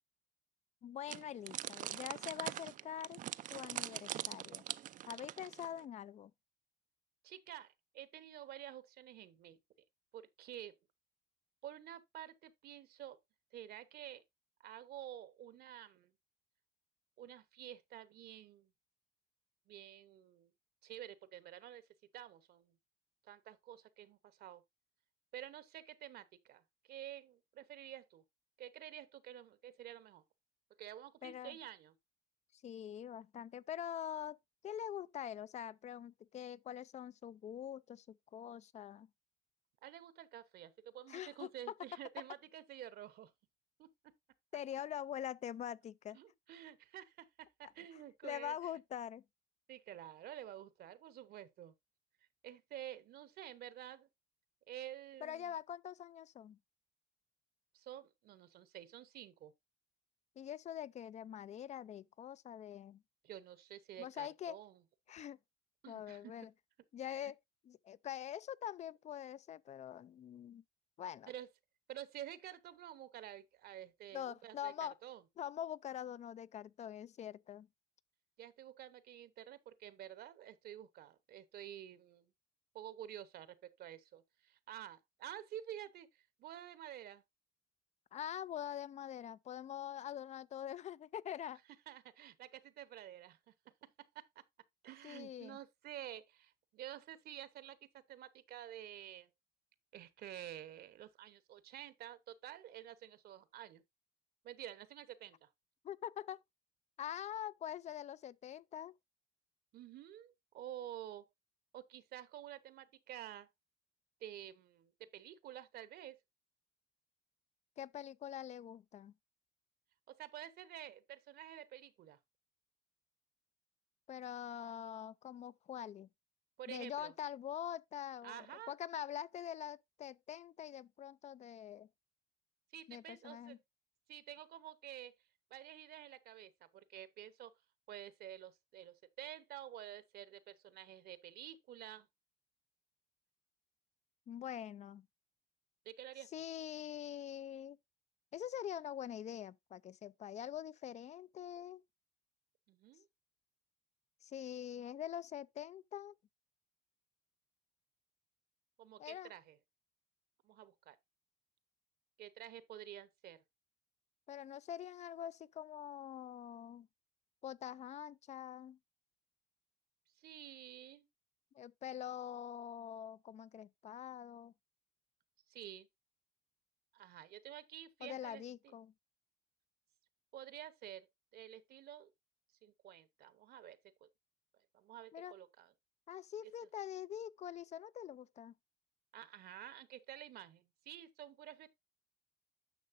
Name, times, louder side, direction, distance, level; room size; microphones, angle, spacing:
voice 1, 0.8-3.2 3.5-4.6 5.1-6.3 31.2-31.6 32.5-34.4 34.6-39.1 41.1-41.8 44.5-46.2 48.2-49.2 55.2-56.6 60.4-63.0 64.0-64.6 65.1-65.4 65.9-66.5 66.9-67.4 67.6-70.6 71.0-71.3 74.1-75.0 75.4-77.7 88.1-91.6 95.0-95.6 105.8-106.4 107.0-108.9 117.8-119.1 124.1-126.1 126.7-131.9 132.9-133.6 144.3-145.1 146.3-147.8 148.3-151.8 154.2-156.1 159.0-159.3 164.3-166.9 167.4-168.8 171.5-174.5 178.0-178.9 185.1-185.3 186.1-188.5, left 10 dB, 45° left, 0.4 m, -45 dB
sound 1, 1.1-5.8, right 12 dB, 50° right, 0.4 m, -43 dB
voice 2, 7.2-9.6 10.1-10.7 11.6-13.2 13.5-14.2 14.6-16.1 17.2-18.7 19.7-20.5 20.8-21.9 22.1-22.7 23.2-24.6 25.3-26.6 26.9-28.2 28.6-30.2 30.8-31.9 39.8-43.3 43.8-43.9 46.1-48.5 49.7-51.7 52.4-54.1 54.7-55.5 57.7-59.5 63.2-64.8 65.8-66.3 67.1-67.3 71.3-71.5 71.9-75.2 78.4-82.3 82.7-87.2 91.9-94.4 94.8-99.3 99.9-103.8 104.4-105.5 109.7-111.3 111.7-113.5 114.2-116.2 120.1-122.2 126.6-127.1 128.2-128.7 132.7-133.6 134.1-135.1 135.5-137.5 137.9-142.1 145.8-146.3 152.7-153.1 158.8-159.6 160.4-161.0 162.2-163.4 170.2-171.0 175.5-175.9 176.9-178.7 180.3-181.1 181.3-182.1 182.6-184.1 184.7-185.7 189.1-191.7, right 12 dB, 70° right, 1.0 m, -50 dB
10.5 x 6.5 x 2.6 m
cardioid pair, 110°, 17 cm